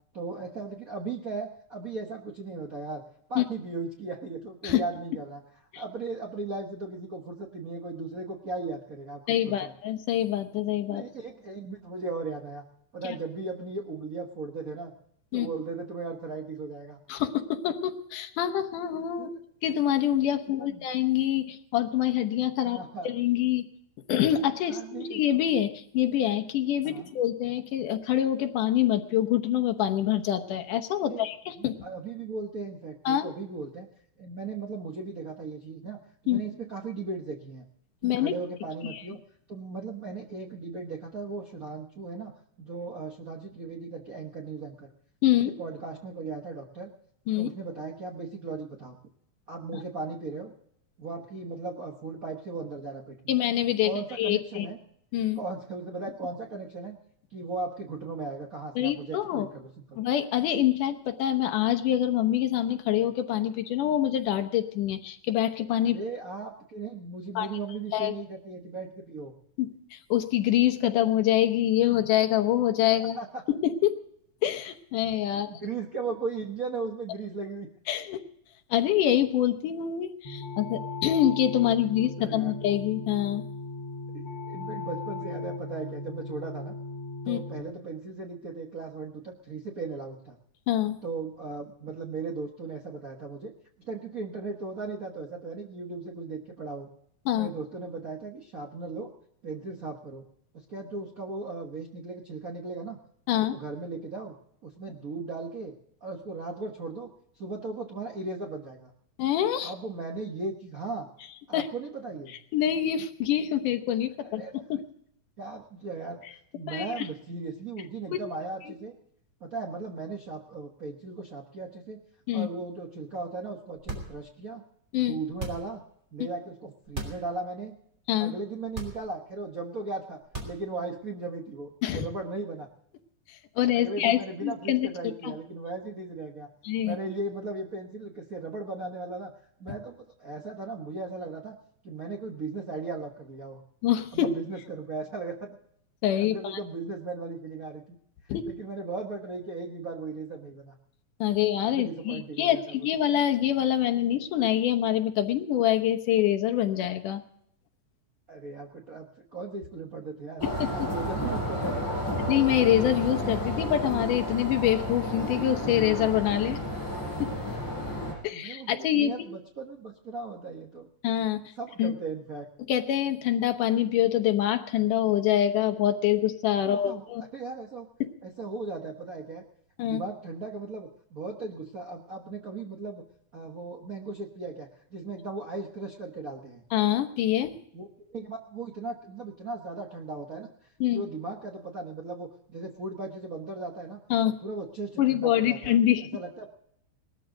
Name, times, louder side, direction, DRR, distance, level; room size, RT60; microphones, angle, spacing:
voice 1, 0.1-3.0 3.3-5.4 5.7-9.7 10.9-12.6 12.9-14.9 15.3-17.0 19.2-19.3 20.6-20.8 22.6-23.1 24.7-25.2 26.8-27.1 31.0-31.3 31.6-33.9 34.2-36.0 36.2-37.6 38.0-39.2 39.5-42.3 42.6-44.9 45.6-46.9 47.3-49.0 49.5-50.5 51.0-53.3 53.8-54.8 55.4-57.0 57.3-60.0 65.8-69.4 73.2-73.4 75.3-77.7 82.0-82.5 84.1-86.7 87.2-90.4 91.0-93.5 93.8-96.9 97.3-99.1 99.4-100.3 100.5-103.0 103.3-104.3 104.6-105.7 106.0-107.1 107.3-108.9 109.6-111.1 111.5-112.4 114.2-114.5 115.4-116.2 116.5-118.9 119.4-122.0 122.3-124.6 125.0-125.8 126.1-127.8 128.2-132.7 133.7-136.5 136.8-139.3 139.6-141.5 141.8-143.6 144.1-145.5 146.2-148.0 148.4-150.7 151.6-152.7 158.3-160.4 160.7-162.0 168.3-170.9 171.6-172.5 176.6-177.0 177.3-177.9 178.2-179.4 179.8-183.0 183.3-186.6 187.7-190.5 190.9-194.0 194.4-195.7 196.1-196.5, right 3 dB, 65° right, 1 dB, 0.8 m, -37 dB
voice 2, 9.3-11.1 13.0-13.2 15.3-15.5 17.1-19.3 19.6-23.7 24.1-31.8 33.1-33.3 36.3-36.4 38.0-38.3 38.8-39.0 45.2-45.5 47.3-47.5 49.7-49.8 53.3-53.9 54.2-54.7 55.1-55.4 58.8-59.5 60.0-66.0 67.4-67.5 67.9-68.1 69.6-73.2 73.5-73.9 74.4-75.5 77.9-78.2 78.7-83.4 87.3-87.4 90.7-91.0 97.3-97.5 103.3-103.6 109.2-109.7 111.5-111.7 112.5-114.4 114.7-114.8 116.7-117.1 118.1-118.2 118.7-118.8 122.3-122.5 124.9-125.2 128.1-128.3 131.8-132.1 133.6-134.9 135.2-135.3 136.6-137.0 143.8-144.3 146.0-146.6 148.3-148.5 151.2-157.2 160.4-160.5 162.3-166.6 167.2-167.3 168.2-169.3 171.0-171.4 171.8-171.9 172.7-177.2 178.0-178.1 179.8-180.0 186.7-187.5 190.8-191.0 194.1-194.3 195.0-196.1, left 11 dB, 80° left, 7 dB, 2.6 m, -25 dB
sound 1, 80.2-87.6, left 3 dB, 55° left, 3.4 m, -37 dB
sound 2, 123.7-124.5 125.3-125.9 126.8-127.3 127.7-127.8 128.7-129.3 130.2-130.9, right 2 dB, 20° right, 3.1 m, -37 dB
sound 3, 160.4-168.1, equal, 5° left, 5.4 m, -31 dB
19.5 x 13.5 x 3.8 m, 0.69 s
omnidirectional pair, 3.6 m